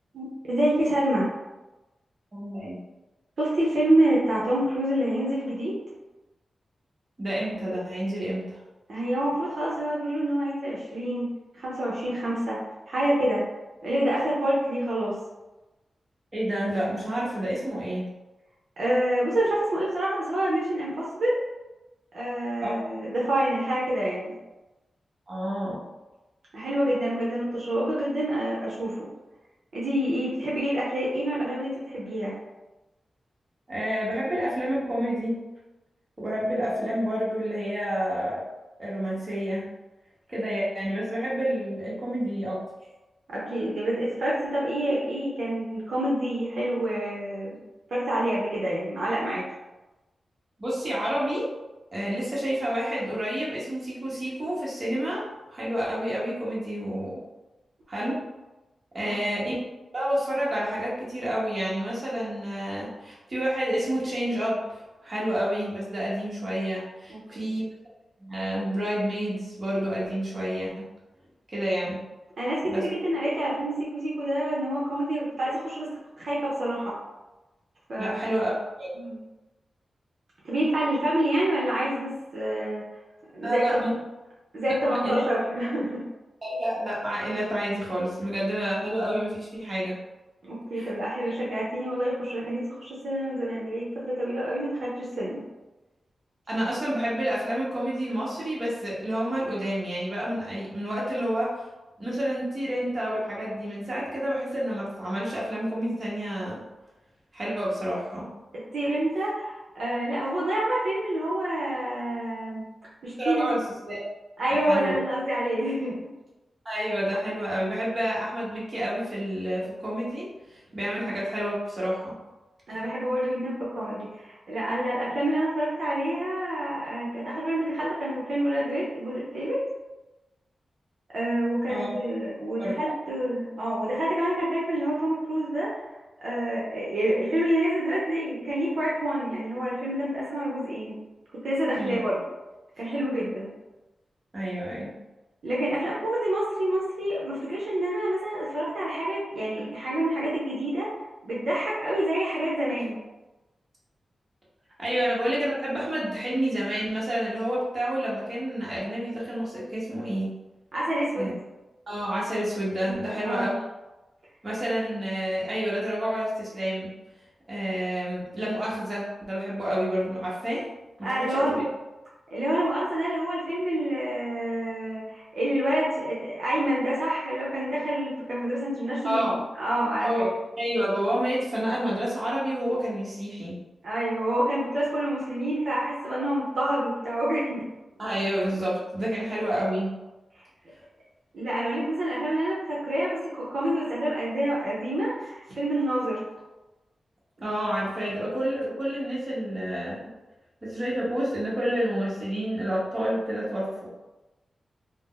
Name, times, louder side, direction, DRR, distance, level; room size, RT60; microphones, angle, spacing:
voice 1, 0.1-1.3 3.4-5.7 8.9-11.3 11.5-12.6 12.9-13.4 13.8-15.1 18.8-21.4 22.1-24.3 26.5-29.1 29.7-32.4 43.3-47.6 47.9-49.4 59.0-59.1 67.1-67.5 72.4-75.9 76.2-77.0 77.9-78.4 79.0-79.2 80.4-82.8 83.3-83.8 84.5-86.0 90.4-95.4 108.5-112.6 113.0-113.5 114.4-116.0 122.7-129.6 131.1-135.7 136.2-141.0 141.3-142.2 142.8-143.5 145.4-150.9 151.2-153.0 160.7-161.3 162.8-163.6 171.0-171.6 172.3-180.3 183.8-187.6 191.3-196.2, right 1 dB, 60° right, -7 dB, 0.7 m, -27 dB
voice 2, 2.3-2.8 7.2-8.6 16.3-18.1 22.6-22.7 25.3-25.8 33.7-35.4 36.2-38.4 38.8-39.7 40.3-42.6 50.6-51.5 51.9-57.2 57.9-58.2 58.9-59.5 59.9-67.6 68.2-70.9 71.5-72.0 72.6-72.9 78.0-78.5 78.8-78.9 83.4-83.9 84.8-85.2 86.4-90.0 90.7-90.9 96.5-101.5 102.0-106.6 107.3-108.3 113.2-113.6 113.9-114.0 114.5-115.0 116.6-120.2 120.5-122.1 131.7-131.9 132.6-132.7 141.8-142.0 144.3-144.9 154.8-160.3 161.2-161.3 161.9-163.5 164.4-166.9 167.5-170.6 171.0-171.6 179.0-179.4 180.0-180.3 180.6-183.5 188.0-189.9 197.4-200.1 200.6-203.9, equal, 35° right, -6 dB, 1.0 m, -29 dB
2.7 x 2.0 x 3.7 m, 1.1 s
wide cardioid pair, 120°, 0 cm